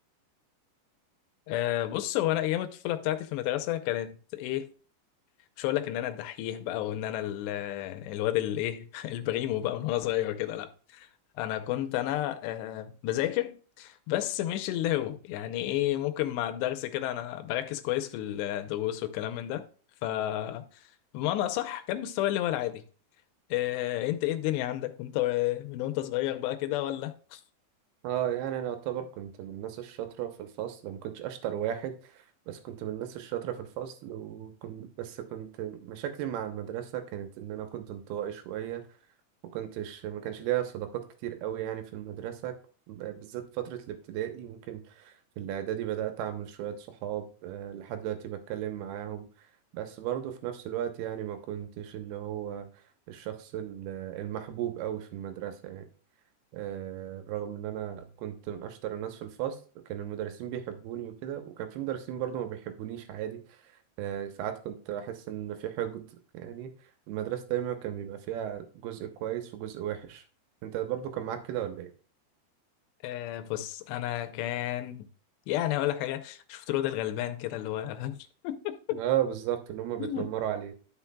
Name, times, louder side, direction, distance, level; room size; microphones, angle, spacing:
voice 1, 1.5-4.7 5.6-11.1 11.4-19.7 20.0-20.7 21.1-22.8 23.5-27.4 73.0-75.1 75.5-78.1 78.4-79.0 80.0-80.3, left 13 dB, 80° left, 2.8 m, -31 dB
voice 2, 28.0-31.9 32.5-38.8 39.5-40.9 41.2-42.5 42.9-49.3 49.7-52.7 53.1-55.9 56.5-59.6 59.9-63.4 64.0-66.1 66.3-66.7 67.1-70.2 70.6-71.9 78.9-80.7, right 11 dB, 75° right, 2.6 m, -35 dB
12.5 x 5.8 x 2.3 m
omnidirectional pair, 5.1 m